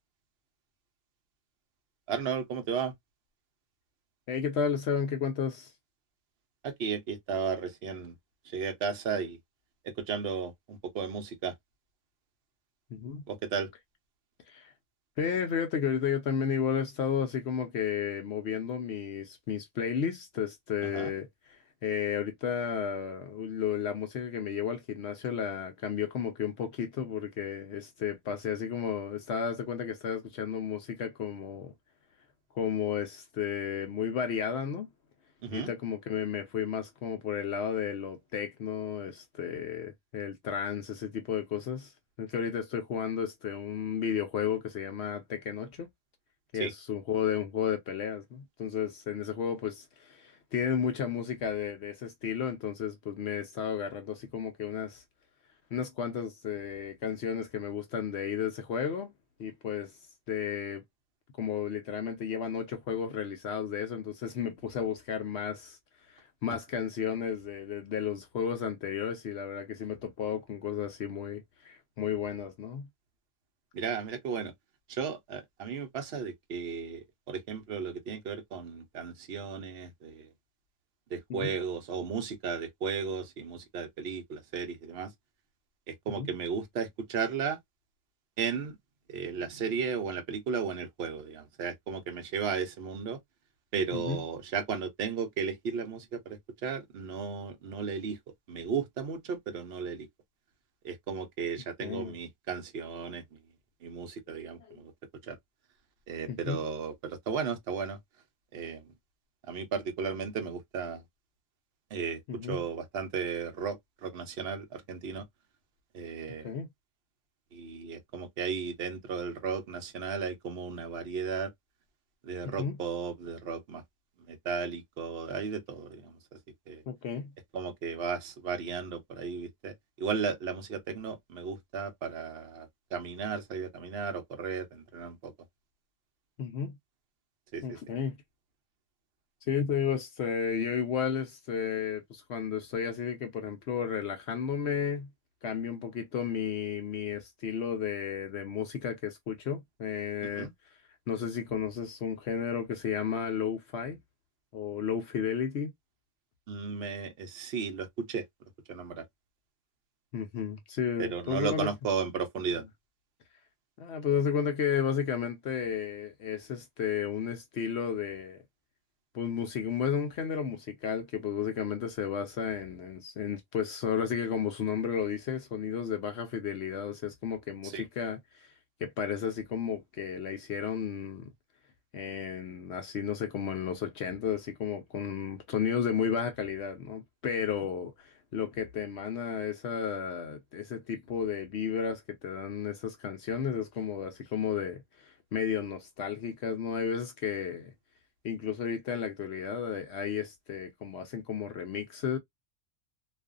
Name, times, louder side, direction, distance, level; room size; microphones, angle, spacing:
voice 1, 2.1-2.9 6.6-8.1 8.4-9.4 9.8-11.5 13.3-13.7 20.9-21.1 35.4-35.7 46.6-46.7 73.7-74.5 74.9-80.3 81.1-85.1 85.9-87.6 88.4-88.8 89.1-93.2 93.7-98.2 98.5-100.1 100.8-103.2 103.8-104.9 105.2-105.4 106.1-108.0 108.5-108.9 109.5-111.0 111.9-112.2 112.5-115.2 115.9-116.5 117.5-121.5 122.2-123.8 124.3-126.2 126.7-126.8 127.5-135.3 137.5-137.8 150.2-150.5 156.5-158.2 158.7-159.0 161.0-162.6 177.6-177.8, right 6 dB, 60° right, 0.9 m, -35 dB
voice 2, 4.3-5.7 12.9-13.2 14.5-14.7 15.2-31.7 32.5-34.9 35.5-41.9 42.2-45.9 46.5-55.0 55.7-59.1 59.4-60.0 60.3-60.8 61.4-65.8 66.1-72.9 81.3-81.5 86.1-86.3 93.9-94.2 101.8-102.2 104.6-104.8 106.3-106.6 112.3-112.6 116.4-116.7 122.4-122.8 126.9-127.3 136.4-136.8 137.6-138.2 139.5-145.1 145.4-150.5 151.1-154.0 154.5-155.7 160.1-161.7 163.8-168.4 169.1-178.5 178.8-181.3 181.9-197.7 198.2-202.2, left 7 dB, 65° left, 0.8 m, -33 dB
2.5 x 2.4 x 2.3 m
omnidirectional pair, 1.3 m